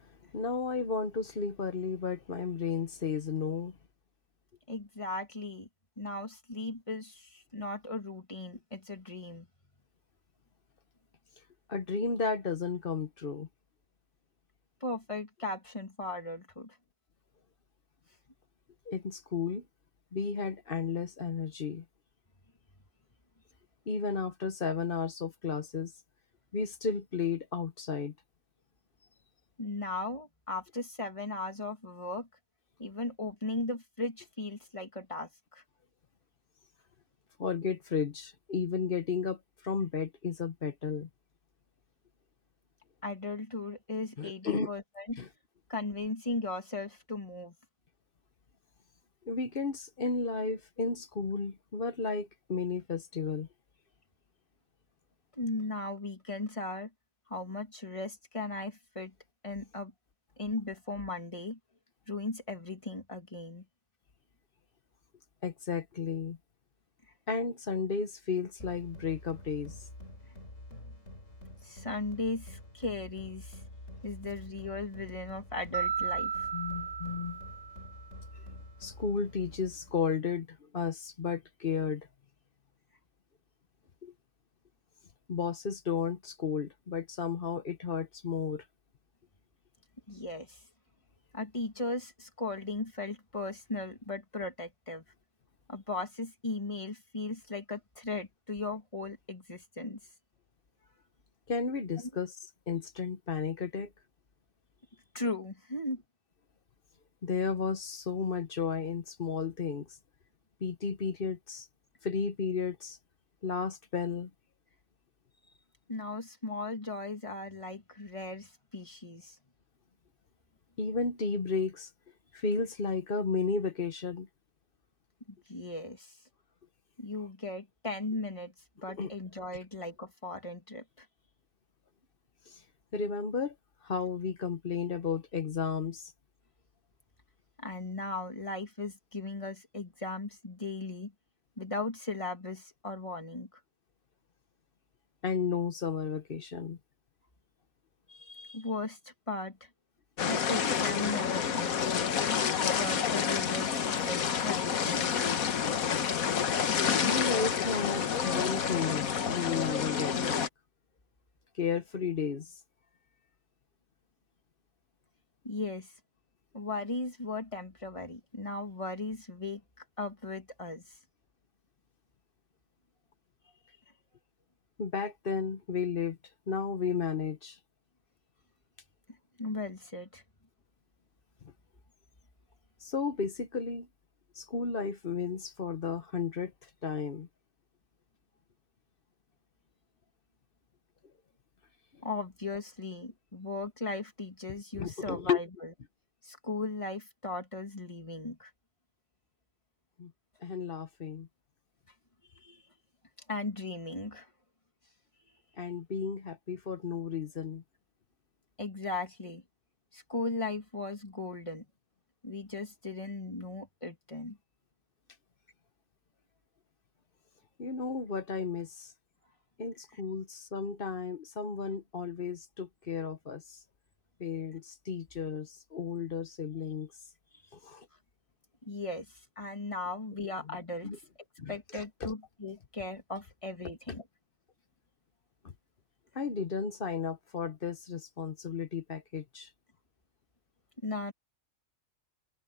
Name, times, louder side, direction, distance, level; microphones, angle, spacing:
voice 1, 0.3-3.8 11.7-13.5 18.9-19.6 20.1-21.8 23.9-25.9 26.5-28.1 37.4-41.1 44.2-44.7 45.2-45.3 49.2-53.5 65.4-66.4 67.3-69.7 76.5-77.4 78.8-82.1 84.0-84.1 85.3-88.6 101.5-102.3 102.7-103.9 107.2-109.9 110.6-111.7 112.0-113.0 113.4-114.3 120.8-121.9 122.3-124.3 129.0-129.1 132.5-132.6 132.9-133.5 133.8-136.1 145.2-146.8 156.8-160.4 161.6-162.5 174.8-176.2 176.5-177.6 182.8-183.9 184.4-186.5 186.8-187.3 194.7-195.4 200.0-200.1 200.4-201.3 205.6-207.6 217.6-218.9 219.6-223.6 224.2-226.9 227.6-227.9 230.2-230.6 230.8-231.0 231.4-231.5 232.0-232.1 236.1-239.5, left 5 dB, 45° left, 1.2 m, -33 dB
voice 2, 4.7-5.7 6.0-9.5 14.8-16.8 29.6-32.3 32.8-35.6 43.0-45.2 45.7-47.5 55.4-56.9 57.3-59.1 59.4-59.9 60.4-61.6 62.1-63.6 71.6-73.6 74.0-76.5 90.1-90.6 91.3-95.0 95.7-100.0 102.0-102.1 105.1-106.0 115.9-119.4 125.3-126.2 127.0-128.5 128.8-131.1 137.6-141.1 141.6-143.5 148.1-149.6 150.3-151.8 152.6-155.2 165.4-165.9 166.5-169.6 170.0-170.9 179.4-180.2 192.0-195.7 196.2-198.5 202.3-202.6 203.3-204.3 208.6-209.4 209.9-211.6 212.2-214.4 228.6-230.9 231.5-234.1 240.8-241.1, left 2 dB, 20° left, 2.6 m, -37 dB
sound 1, 68.6-80.1, left 1 dB, 60° left, 6.1 m, -48 dB
Mallet percussion, 75.7-78.1, right 6 dB, 45° right, 0.5 m, -35 dB
Taipei Tamsui River Side, 150.2-160.5, left 7 dB, 90° left, 1.5 m, -29 dB
omnidirectional pair, 1.5 m